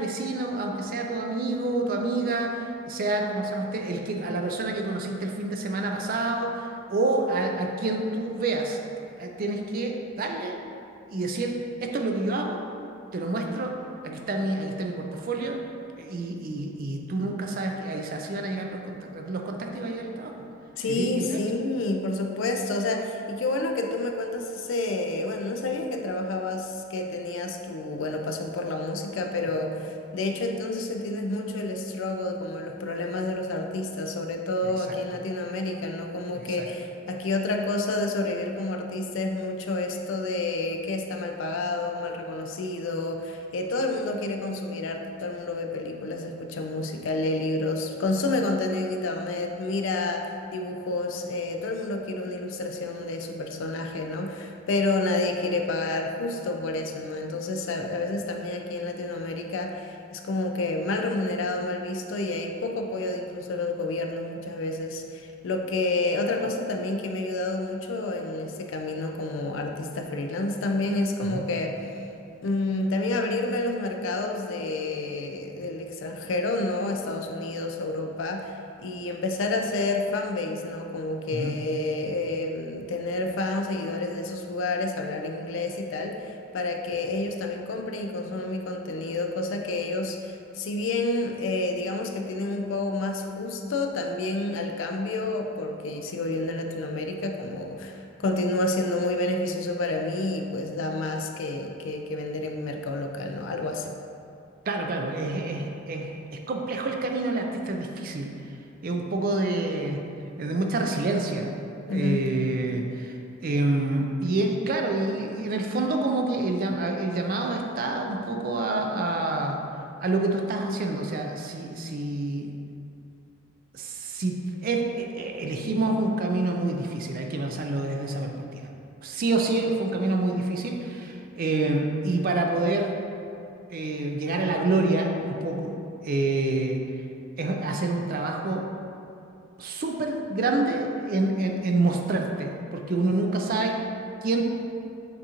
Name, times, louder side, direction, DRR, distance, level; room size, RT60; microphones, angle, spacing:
voice 1, 0.0-8.8 9.2-10.6 11.1-12.6 13.1-13.8 14.0-15.6 16.0-20.3 20.9-21.4 29.6-29.7 34.6-34.9 36.3-36.7 66.3-66.5 71.2-71.5 81.3-81.6 104.7-108.4 108.8-110.0 110.4-111.6 111.9-119.6 120.0-122.6 123.7-128.7 129.0-132.9 133.7-135.8 136.0-136.8 137.4-138.6 139.6-143.8 144.2-144.5, right 2 dB, 45° right, 2 dB, 0.4 m, -28 dB
voice 2, 20.7-71.7 72.4-104.0 111.9-112.2, left 2 dB, 70° left, 4 dB, 0.4 m, -29 dB
6.7 x 2.4 x 2.9 m, 2.6 s
head